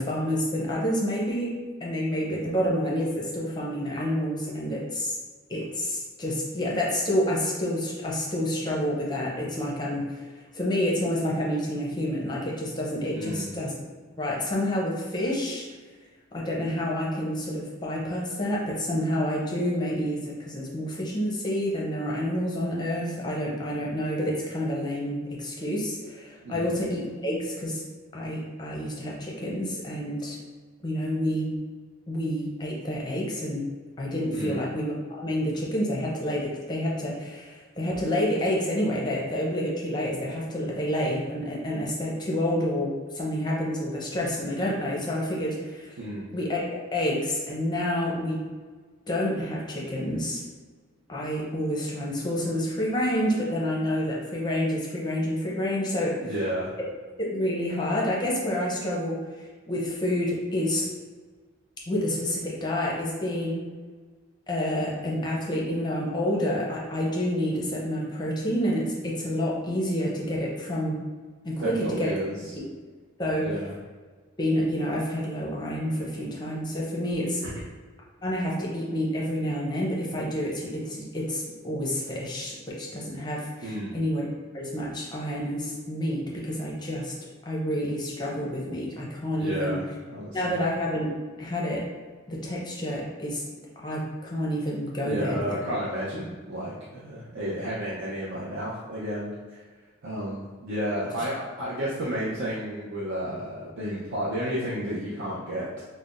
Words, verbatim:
farmers than others, maybe, and then maybe at the bottom line is they're still farming the animals, and it's it's just yeah, that's still I still I still struggle with that. It's like I'm for me, it's almost like I'm eating a human. Like it just doesn't it just doesn't right. Somehow with fish, I don't know how I can sort of bypass that, but somehow I do. Maybe is it because there's more fish in the sea than there are animals on Earth? I don't I don't know, but it's kind of a lame excuse. I also eat eggs because I, I used to have chickens, and you know we we ate their eggs, and I didn't feel like we were farming the chickens. They had to lay the, they had to they had to lay the eggs anyway. They're, they're obligatory layers. They have to they lay, and unless they're too old or something happens or they're stressed and they don't lay. So I figured mm. we ate eggs, and now we don't have chickens. I always try and source them as free range, but then I know that free range is free range and free range, so yeah. it, it's really hard. I guess where I struggle with food is with a specific diet is being uh, an athlete. Even though I'm older, I, I do need a certain amount of protein, and it's it's a lot easier to get it from and quicker to get it. So yeah. being you know I've had low iron for a few times, so for me it's. And I have to eat meat every now and then, but if I do, it's it's it's always fish, which doesn't have mm. anywhere as much iron as meat, because I just I really struggle with meat. I can't yeah, even now that I haven't had it. The texture is I can't even go yeah, there. I can't imagine like uh, having any in my mouth again. Um, yeah, I I guess the main thing with uh being plant, the only thing that you can't get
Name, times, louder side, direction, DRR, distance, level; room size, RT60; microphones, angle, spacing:
voice 1, 0.0-5.2 5.5-10.2 10.5-13.7 14.2-15.6 16.3-27.9 28.1-30.4 30.8-31.6 32.1-33.7 34.0-45.9 46.3-48.5 49.1-50.4 51.1-56.2 57.2-59.3 59.7-60.9 61.9-63.7 64.5-71.0 71.4-72.1 73.2-73.5 74.4-77.4 78.2-84.3 84.5-87.1 87.5-89.8 90.3-91.9 92.3-93.4 93.8-95.5, equal, 20° left, -4 dB, 0.6 m, -28 dB
voice 2, 13.1-13.5 26.4-26.7 34.3-34.6 46.0-46.3 56.2-56.7 71.6-72.6 73.4-73.7 83.6-83.9 89.4-89.8 90.1-90.6 95.0-99.6 100.0-105.7, equal, 55° right, -7 dB, 0.6 m, -32 dB
5.5 x 2.0 x 2.5 m, 1.5 s
head